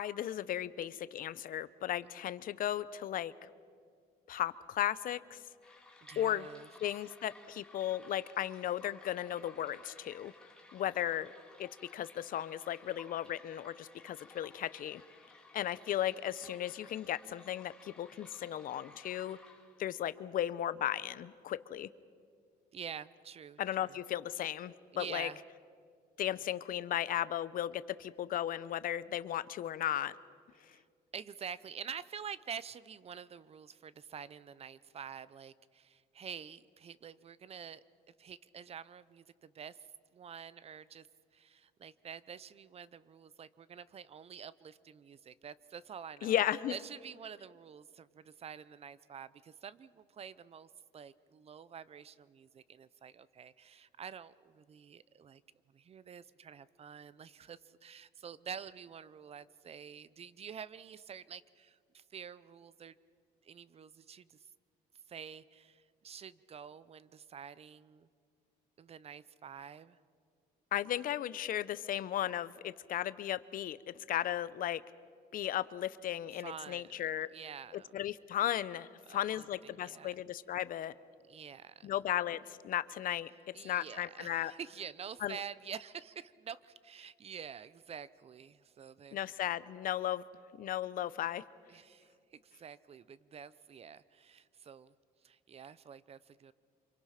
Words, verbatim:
I, this is a very basic answer, but I tend to go to like pop classics or things that people like I know they're gonna know the words to, whether it's because the song is like really well written or just because it's really catchy. And I feel like as soon as you can get something that people can sing along to, there's like way more buy-in quickly. Yeah, true. I don't know if you feel the same, but yeah. like Dancing Queen by ABBA will get the people going whether they want to or not. Exactly. And I feel like that should be one of the rules for deciding the night's vibe. Like, hey, pick, like we're gonna pick a genre of music, the best one, or just like that. That should be one of the rules. Like we're gonna play only uplifting music. That's that's all I know. Yeah. That should be one of the rules to, for deciding the night's vibe, because some people play the most like low vibrational music, and it's like, okay, I don't really like want to hear this. I'm trying to have fun. Like let's. So that would be one rule I'd say. Do do you have any certain like fair rules or any rules that you just say should go when deciding the night's vibe? I think I would share the same one of it's got to be upbeat. It's got to like be uplifting in its Fun. nature. Yeah. It's got to be fun. Fun is like the Uplifting. best way Yeah. to describe it. Yeah. No ballads, not tonight. It's not time Yeah. for that. Yeah. No Um, sad. Yeah. No. Yeah. Exactly. So that. no sad, no low, no lo-fi. Exactly. But that's yeah. So yeah, I feel like that's a good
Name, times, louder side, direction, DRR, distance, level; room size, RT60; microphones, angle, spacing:
voice 1, 0.0-3.5 4.3-5.4 6.2-6.5 6.8-10.3 10.7-11.3 11.6-15.0 15.5-19.4 19.8-21.9 23.6-25.3 26.2-30.1 46.2-46.8 70.7-74.8 75.3-77.3 77.7-80.9 81.8-84.5 85.2-85.4 89.1-90.2 90.6-91.4, left 11 dB, 55° left, 16 dB, 0.7 m, -35 dB
sound 1, 5.6-19.9, left 3 dB, 5° left, 2.6 m, -58 dB
voice 2, 6.0-6.7 22.7-24.0 24.9-25.4 30.7-30.8 31.1-37.8 38.1-39.8 40.1-41.1 41.3-46.4 46.7-55.4 55.7-62.9 63.4-64.5 65.1-68.1 68.8-70.0 76.3-77.9 79.1-79.5 79.7-80.2 81.3-82.0 83.5-89.2 91.7-94.9 95.2-96.5, right 7 dB, 35° right, 18 dB, 0.6 m, -48 dB
26.0 x 24.0 x 5.8 m, 2.2 s
cardioid pair, 110°, 17 cm